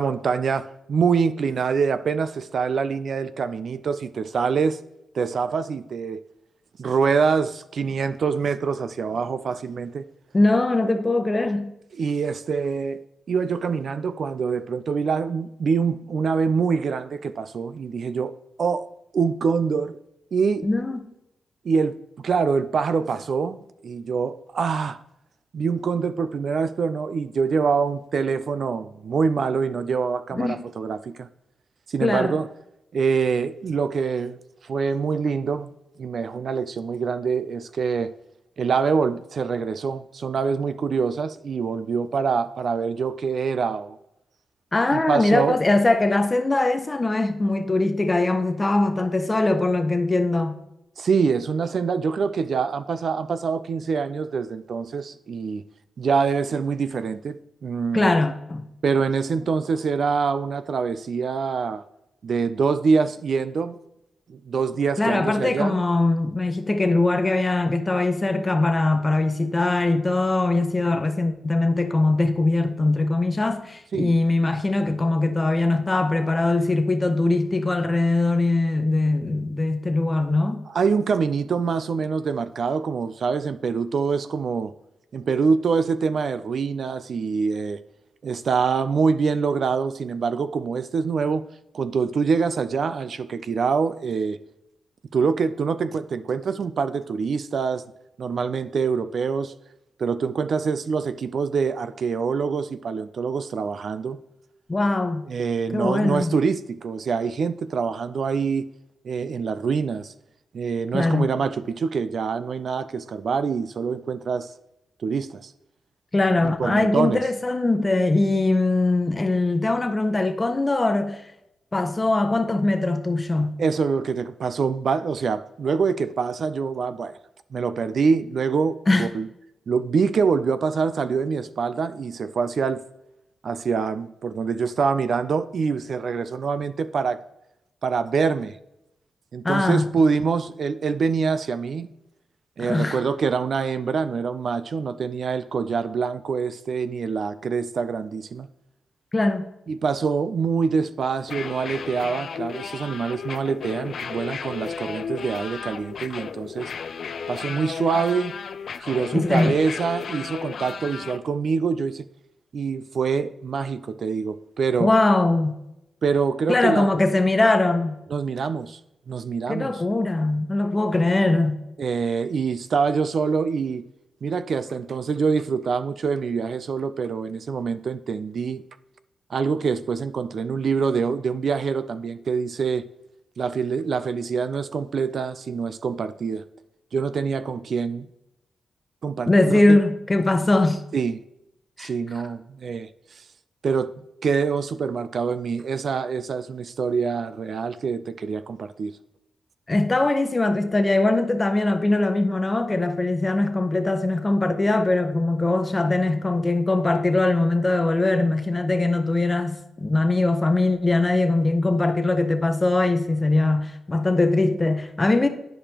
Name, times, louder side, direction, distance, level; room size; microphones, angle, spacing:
voice 1, 0.0-4.8 5.1-6.2 6.8-10.0 12.0-13.0 13.3-18.9 19.1-20.0 20.3-20.7 21.6-23.6 23.8-25.0 25.5-31.3 31.9-32.5 32.9-34.4 34.6-35.7 36.0-38.1 38.6-44.0 44.9-45.6 51.0-55.6 56.0-58.1 58.8-61.8 62.2-63.7 64.3-65.8 73.9-74.1 80.7-84.7 85.1-87.8 88.2-91.4 91.7-94.4 95.1-97.8 98.2-99.5 100.0-104.2 105.3-108.7 109.0-110.1 110.5-114.5 115.0-115.5 116.4-117.2 123.6-127.2 127.5-129.3 129.7-132.8 133.4-137.2 137.8-138.6 139.3-141.9 142.6-148.5 149.7-156.7 157.3-158.3 158.8-162.1 162.5-165.0 166.0-166.9 168.1-168.8 169.1-169.8 171.8-173.8 174.2-178.6 179.3-182.9 183.4-186.4 186.9-188.1 189.0-189.8 190.9-191.2 191.8-193.2 193.6-198.9, right 5 dB, 65° right, 0.3 m, -25 dB
voice 2, 10.3-11.7 20.6-21.1 30.3-30.6 32.0-32.3 44.7-50.6 57.9-58.7 65.0-80.6 104.7-105.3 105.7-106.4 110.9-111.3 116.1-121.2 121.7-123.6 128.9-129.1 139.4-139.9 142.6-143.0 149.1-149.4 159.1-159.6 164.8-165.6 166.5-168.0 169.5-171.6 189.3-190.8 191.8-191.9 199.7-215.3, left 2 dB, 25° left, 0.8 m, -21 dB
sound 1, 151.2-161.2, left 6 dB, 65° left, 0.4 m, -34 dB
10.5 x 5.0 x 2.9 m
cardioid pair, 80°, 0 cm